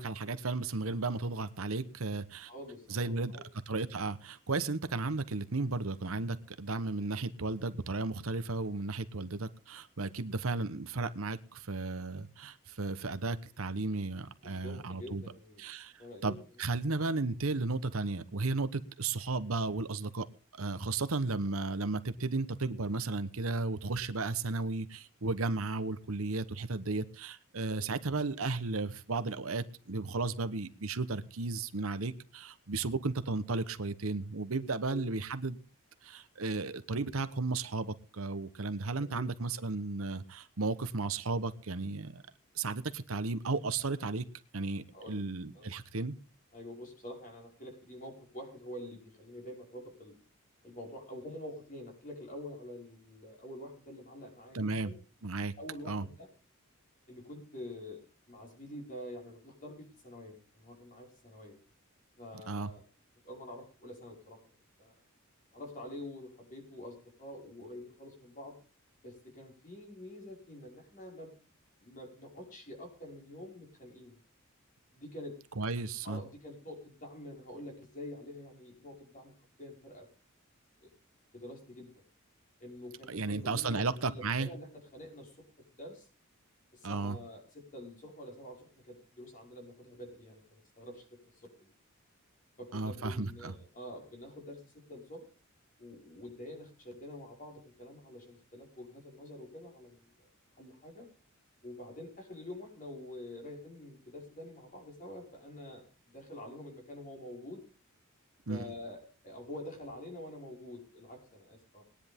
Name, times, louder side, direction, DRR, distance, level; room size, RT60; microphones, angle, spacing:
voice 1, 0.0-2.5 2.9-3.4 3.7-15.2 15.6-15.9 16.2-20.3 20.5-35.6 36.0-42.2 42.5-44.2 44.5-46.2 54.5-54.9 55.2-55.5 55.9-56.1 62.5-62.7 75.6-76.2 83.1-84.5 86.8-87.2 92.7-93.5 108.5-108.7, right 3 dB, 75° right, 12 dB, 1.0 m, -34 dB
voice 2, 2.4-3.4 14.4-15.6 16.0-16.4 27.6-27.9 34.8-35.0 39.0-39.3 44.9-45.2 45.5-45.7 46.5-50.2 50.6-55.0 55.6-56.3 57.1-58.0 58.3-61.6 62.2-62.8 63.2-64.5 64.8-65.0 65.5-68.6 69.0-71.5 71.8-74.2 74.9-75.3 76.0-80.1 80.8-80.9 81.3-82.0 82.6-85.4 85.8-86.1 86.7-91.5 92.6-95.3 95.8-100.3 100.6-101.1 101.6-107.6 108.5-111.8, left 1 dB, 40° left, 0 dB, 5.6 m, -47 dB
20.5 x 10.5 x 3.6 m, 0.35 s
head